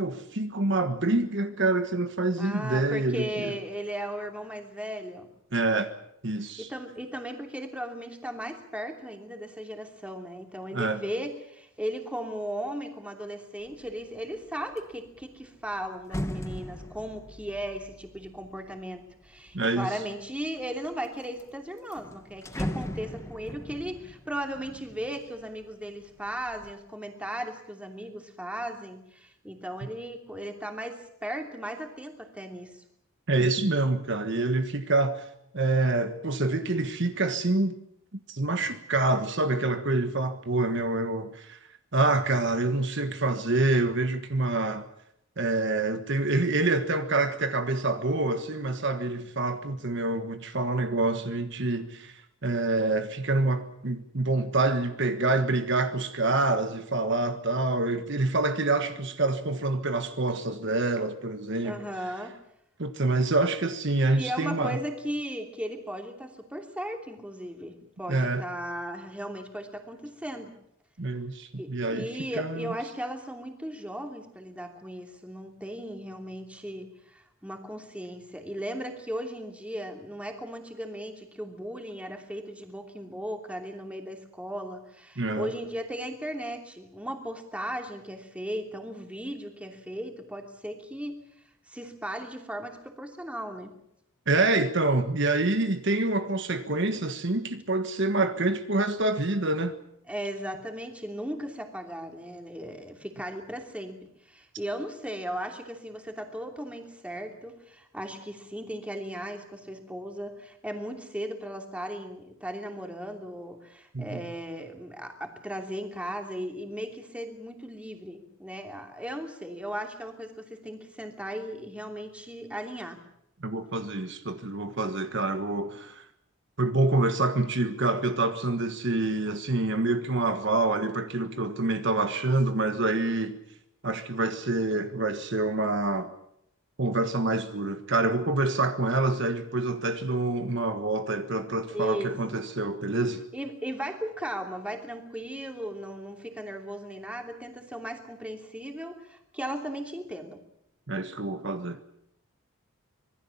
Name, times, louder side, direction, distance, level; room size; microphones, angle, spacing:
voice 1, 0.0-3.5 5.5-5.9 6.2-6.7 10.7-11.0 19.5-19.9 33.3-35.2 35.5-37.8 38.3-41.6 41.9-44.8 45.4-61.8 62.8-64.8 68.1-68.4 71.0-72.1 72.4-72.7 85.2-85.5 94.3-99.8 113.9-114.3 123.4-126.0 126.6-133.4 133.8-136.1 136.8-143.2 150.9-151.8, right 2 dB, 55° right, 1.4 m, -26 dB
voice 2, 2.4-5.3 6.6-32.8 61.6-62.3 64.2-70.5 71.5-91.2 91.7-93.7 100.1-104.0 104.2-123.0 141.7-142.1 143.3-150.4, equal, 5° right, 2.9 m, -36 dB
sound 1, 13.7-14.0 14.4-19.8 20.4-21.1 21.4-21.5 21.8-25.7 26.1-26.7, left 1 dB, 15° left, 1.2 m, -39 dB
25.5 x 20.0 x 7.2 m
head